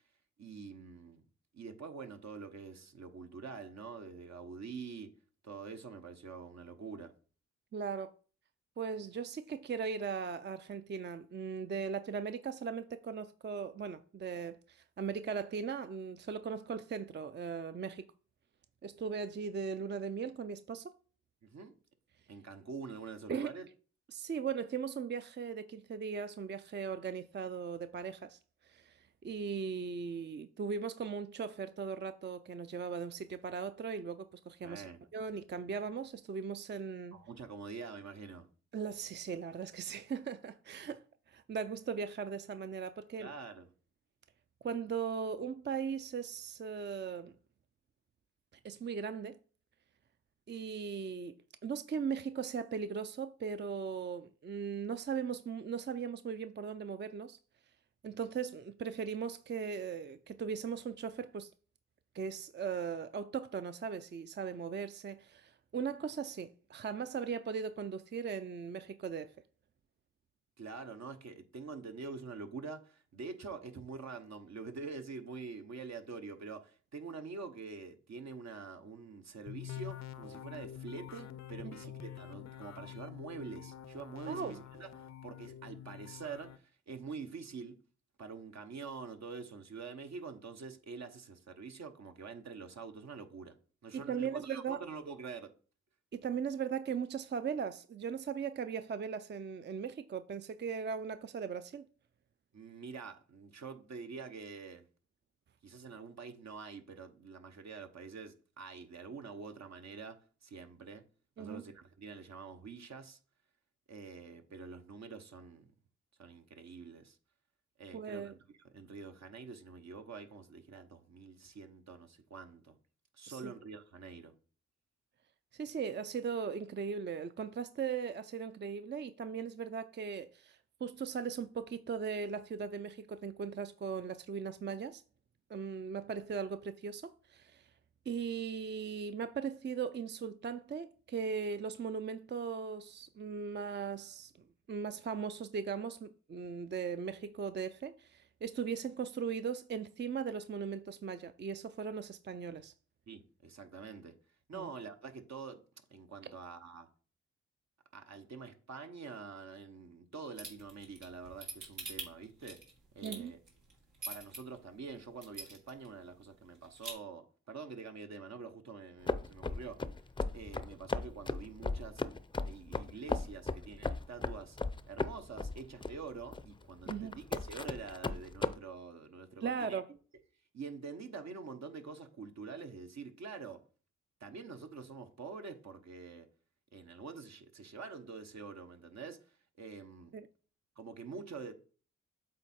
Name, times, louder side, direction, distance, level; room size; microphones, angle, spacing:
voice 1, 0.4-1.2 1.5-5.1 5.4-7.1 21.4-21.7 22.3-23.7 34.6-35.1 37.1-38.5 43.2-43.7 70.6-84.9 85.2-87.8 88.2-93.6 93.8-95.5 102.5-104.8 105.6-111.0 111.4-113.2 113.9-115.7 116.2-117.2 117.8-118.4 118.7-122.8 123.2-124.3 153.1-154.1 154.5-155.6 155.9-156.9 157.9-162.6 162.9-163.4 164.1-169.8 170.3-172.0 172.5-174.6 174.9-179.8 180.5-183.6 184.2-186.3 186.7-189.3 189.6-190.1 190.8-191.5, right 5 dB, 65° right, 0.9 m, -46 dB
voice 2, 7.7-8.1 8.8-18.0 18.8-20.9 23.3-23.5 24.1-28.4 28.7-34.8 35.1-37.2 38.7-43.3 44.6-47.3 48.6-49.4 50.5-57.4 58.0-61.5 62.1-69.3 84.3-84.6 93.9-94.8 96.1-101.9 111.4-111.6 117.9-118.3 123.3-123.5 125.5-135.0 135.5-137.7 138.1-144.3 144.7-152.7 154.5-154.7 163.0-163.3 176.9-177.2 179.4-179.9 190.1-190.3, right 6 dB, 40° right, 0.4 m, -38 dB
sound 1, 79.5-86.6, left 11 dB, 65° left, 0.5 m, -47 dB
sound 2, 160.4-164.4 164.8-164.9 165.2-165.9 166.2-166.3 166.5-166.9, right 3 dB, 85° right, 1.9 m, -43 dB
sound 3, 169.1-178.5, left 3 dB, 15° left, 0.5 m, -37 dB
7.7 x 3.8 x 4.2 m
cardioid pair, 55°, 29 cm